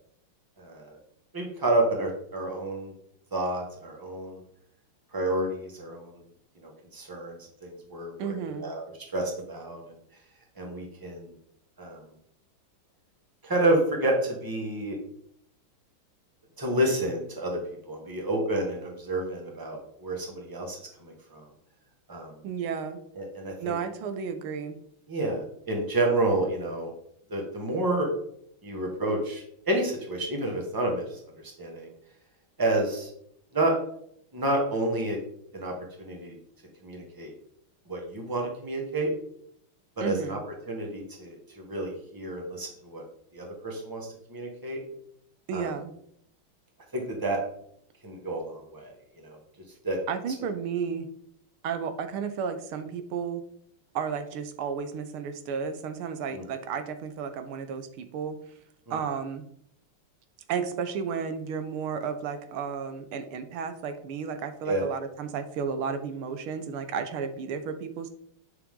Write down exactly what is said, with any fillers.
uh, maybe caught up in our, our own thoughts and our own priorities, our own, you know, concerns and things we're worried Mhm. about or stressed about, and and we can um, kind of forget to be to listen to other people and be open and observant about where somebody else is coming from. Um, Yeah. and, and I No, think, I totally agree. yeah, in general, you know, the the more you approach any situation, even if it's not a misunderstanding, as not not only a, an opportunity to communicate what you want to communicate, but as an Mhm. opportunity to to really hear and listen to what the other person wants to communicate. Yeah. Um, I think that that can go a long way. You know, just that. I think for me, I will I kind of feel like some people are like just always misunderstood. Sometimes I Mm, like I definitely feel like I'm one of those people. mm, Um And especially when you're more of like um an empath like me, like I feel like a yeah. lot of times I feel a lot of emotions and like I try to be there for people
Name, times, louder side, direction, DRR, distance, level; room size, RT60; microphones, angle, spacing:
voice 1, 0.6-1.0 1.3-2.9 3.3-4.4 5.1-6.2 6.6-9.9 10.6-11.3 11.8-12.0 13.4-15.0 16.6-17.6 17.9-21.5 22.1-22.3 23.1-23.7 25.1-26.9 27.3-28.1 28.6-31.2 31.6-31.9 32.6-33.1 33.5-33.7 34.3-35.2 35.5-35.7 36.0-36.4 36.8-37.3 37.9-39.1 40.0-40.4 40.7-43.0 43.3-44.8 45.5-45.7 46.9-47.4 48.0-48.9 49.2-49.4 49.8-50.0 56.3-56.4 58.9-59.0 64.6-64.8, right 1 dB, 10° right, 1 dB, 1.5 m, -29 dB
voice 2, 8.2-8.7 22.4-23.0 23.6-24.8 40.0-40.4 45.5-45.9 50.1-51.1 51.6-53.4 54.0-58.4 58.9-59.4 60.5-68.1, right 6 dB, 85° right, 8 dB, 1.7 m, -33 dB
9.8 x 6.1 x 3.8 m, 0.69 s
omnidirectional pair, 2.3 m